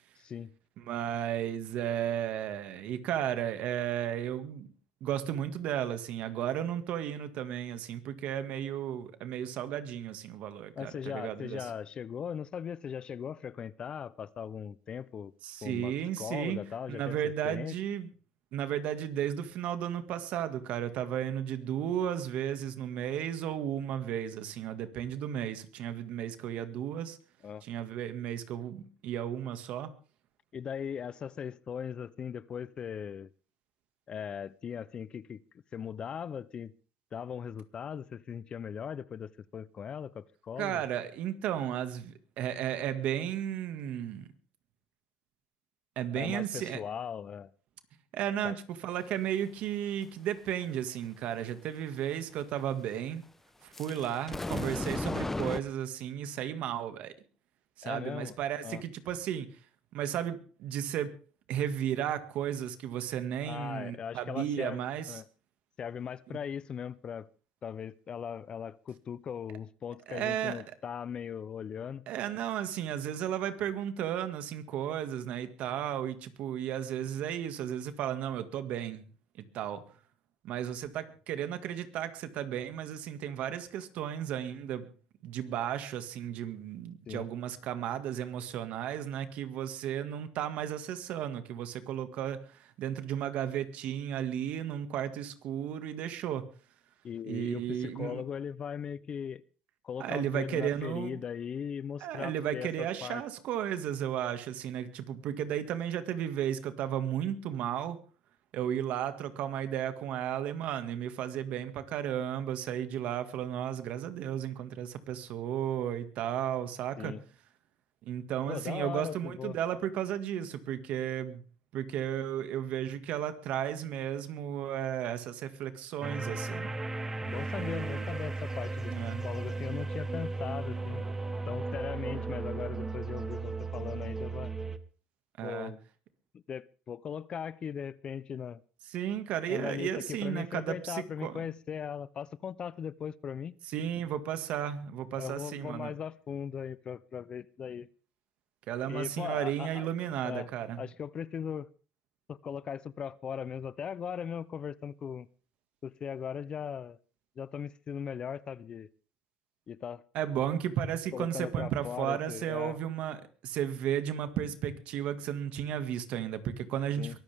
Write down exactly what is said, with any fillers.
sim. Mas é. E cara, é, eu gosto muito dela, assim. Agora eu não tô indo também, assim, porque é meio, é meio salgadinho, assim, o valor, Mas cara, você tá já, ligado? você já chegou? Eu não sabia, você já chegou a frequentar, passar algum tempo com uma Sim, psicóloga sim. e tal? Já Na tem essa experiência? verdade, na verdade, desde o final do ano passado, cara, eu tava indo de duas vezes no mês ou uma vez, assim, ó, depende do mês. Tinha mês que eu ia duas, Ah. tinha ve- mês que eu ia uma só. E daí, essas sessões, assim, depois você é, tinha, assim, que, que você mudava, te dava um resultado, você se sentia melhor depois das sessões com ela, com a psicóloga? Cara, então, as, é, é, é bem, é Era bem mais assim, é, pessoal, é, é, não, tá. tipo, falar que é meio que, que depende, assim, cara, já teve vez que eu tava bem, fui lá, conversei sobre coisas, assim, e saí mal, velho, É sabe, mas mesmo? parece que, Ah, tipo assim, mas sabe, de você revirar coisas que você ah, nem eu acho que ela sabia serve, é, mais. serve mais para isso mesmo, para talvez ela, ela cutuca uns pontos que a gente não É, tá meio olhando. É, não, assim, às vezes ela vai perguntando, assim, coisas, né, e tal, e tipo, e às vezes é isso, às vezes você fala, não, eu tô bem, e tal, mas você tá querendo acreditar que você tá bem, mas assim, tem várias questões ainda de baixo, assim, de, de Sim, algumas camadas emocionais, né, que você não tá mais acessando, que você colocou dentro de uma gavetinha ali, num quarto escuro e deixou. E, e o E psicólogo ele vai meio que colocar ah, o ele vai dedo na ferida querendo aí e É, mostrar ele para vai você querer essas achar partes. as coisas, eu acho, assim, né? Tipo, porque daí também já teve vez que eu tava muito mal, eu ir lá trocar uma ideia com ela e, mano, e me fazer bem pra caramba, eu sair de lá falando, nossa, graças a Deus encontrei essa pessoa e tal, saca? Sim. Então, Pô, da assim, eu hora, gosto que muito boa. dela por causa disso, porque, porque eu, eu vejo que ela traz mesmo, é, essas reflexões, assim. Bom saber, bom saber essa parte do psicólogo, assim, eu não tinha pensado, assim, tão seriamente, mas agora depois de ouvir você falando aí, eu vou, É, vou, é, de- vou colocar aqui, de repente, na, sim, cara, na minha e, e lista aqui assim, para mim né? Cada frequentar, para mim psico... conhecer ela. Passa o contato depois para mim, Sim, vou passar, vou eu passar vou, sim, vou mais mano. a fundo aí para ver isso daí. Que ela é uma E, pô, a- senhorinha a- a- iluminada, é, cara. acho que eu preciso colocar isso para fora mesmo, até agora mesmo, conversando com, com você agora, já, já tô me sentindo melhor, sabe, de de estar É bom que parece que quando você colocando põe para pra fora fora, esse, você ouve é, uma, você vê de uma perspectiva que você não tinha visto ainda, porque quando a gente sim.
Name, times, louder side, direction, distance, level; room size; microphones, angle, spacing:
voice 1, 0.8-4.7 5.0-11.7 15.4-16.6 16.9-18.1 18.5-27.2 27.6-29.9 40.6-44.3 46.0-46.8 48.1-53.2 53.6-57.1 57.8-59.6 59.9-61.1 61.5-65.2 70.1-70.6 72.1-79.1 79.4-79.8 80.4-84.9 85.2-96.5 97.2-98.2 100.0-101.2 102.0-108.0 108.5-117.1 118.0-121.4 121.7-126.7 127.6-128.1 128.9-129.3 135.4-135.7 138.9-141.5 143.7-145.9 148.7-150.8 160.1-163.2 163.4-167.2, right 10 dB, 70° right, 2.0 m, -34 dB
voice 2, 10.8-15.3 15.6-17.2 17.4-17.8 27.4-27.6 30.5-33.3 34.1-35.4 35.7-36.7 37.1-40.8 46.2-47.5 48.4-48.6 57.8-58.3 58.6-58.8 63.5-65.2 65.8-67.3 67.6-72.0 87.1-87.2 97.0-99.4 99.8-103.2 117.0-117.2 118.5-119.6 127.3-128.9 129.2-131.1 131.5-134.5 135.4-135.8 136.3-138.6 139.5-143.6 145.2-147.9 148.9-149.9 150.2-150.5 150.8-151.7 152.3-155.3 155.8-157.0 157.4-158.9 159.7-160.0 161.1-162.8 167.0-167.1, left 7 dB, 40° left, 0.6 m, -39 dB
sound 1, 53.7-55.6, left 2 dB, 10° left, 0.8 m, -34 dB
sound 2, 126.0-134.8, right 3 dB, 15° right, 1.3 m, -35 dB
23.0 x 14.0 x 3.6 m
cardioid pair, 120°, 2 cm